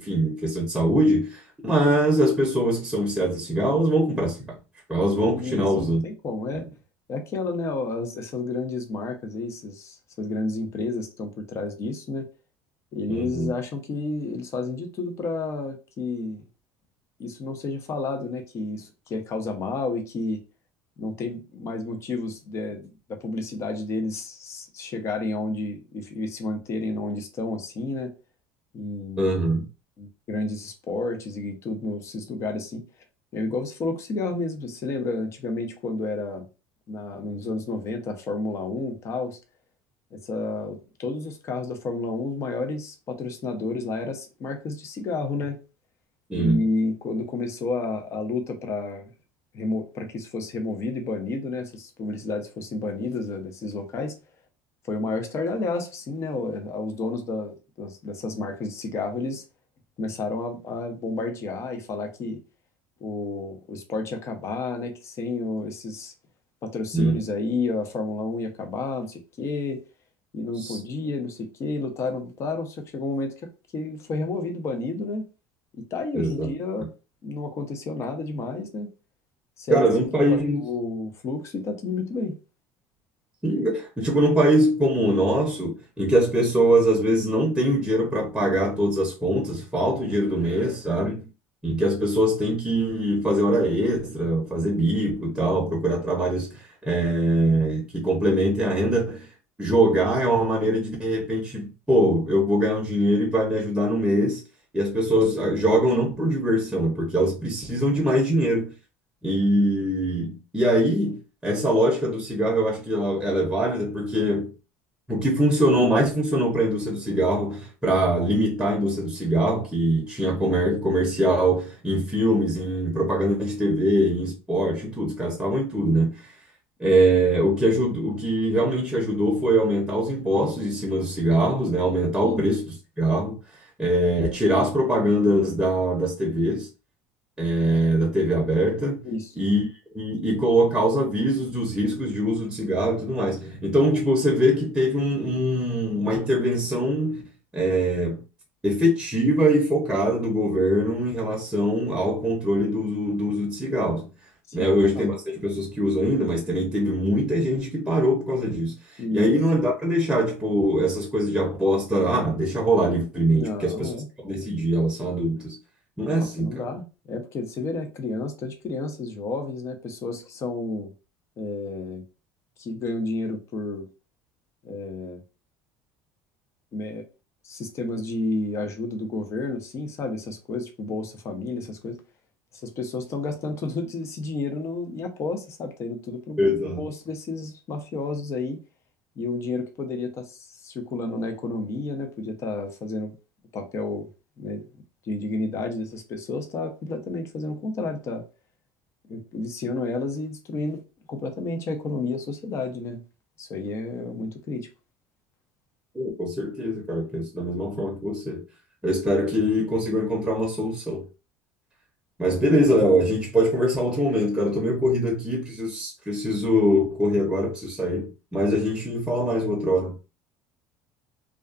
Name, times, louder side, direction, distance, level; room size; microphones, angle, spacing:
voice 1, 0.0-4.6 4.9-6.0 13.1-13.5 29.2-29.7 46.3-46.6 66.9-67.1 70.6-70.8 76.1-76.5 79.7-80.6 83.4-91.2 91.6-99.3 99.6-104.4 104.7-108.7 109.2-111.2 111.4-114.5 115.1-126.3 126.8-132.6 133.0-133.4 133.8-136.7 137.4-139.0 139.4-139.6 139.9-147.2 147.5-148.2 148.6-154.1 154.5-158.8 159.1-163.9 164.2-165.6 166.0-166.6 186.4-186.9 205.9-208.4 208.8-211.0 212.2-219.9, equal, 10° right, 0.7 m, -23 dB
voice 2, 5.3-6.6 7.1-12.3 12.9-16.4 17.2-20.4 21.0-28.1 28.7-29.3 30.0-32.8 33.3-36.5 36.9-39.4 40.1-45.6 46.4-49.1 49.5-54.2 54.8-59.4 60.0-62.4 63.0-66.1 66.6-69.8 70.3-73.3 73.7-75.2 75.8-76.9 77.2-78.9 79.6-79.9 80.3-82.4 132.2-132.6 139.0-139.3 154.5-155.0 159.0-159.4 163.3-164.1 166.2-170.9 171.4-172.0 172.6-173.9 174.6-175.2 176.7-177.1 177.4-182.0 182.6-186.4 186.8-188.6 189.2-193.1 193.5-194.1 194.4-194.6 195.0-198.2 199.1-200.8 201.1-203.0 203.4-204.7, left 3 dB, 45° left, 0.7 m, -31 dB
2.4 x 2.3 x 2.4 m
supercardioid pair, 100°, 7 cm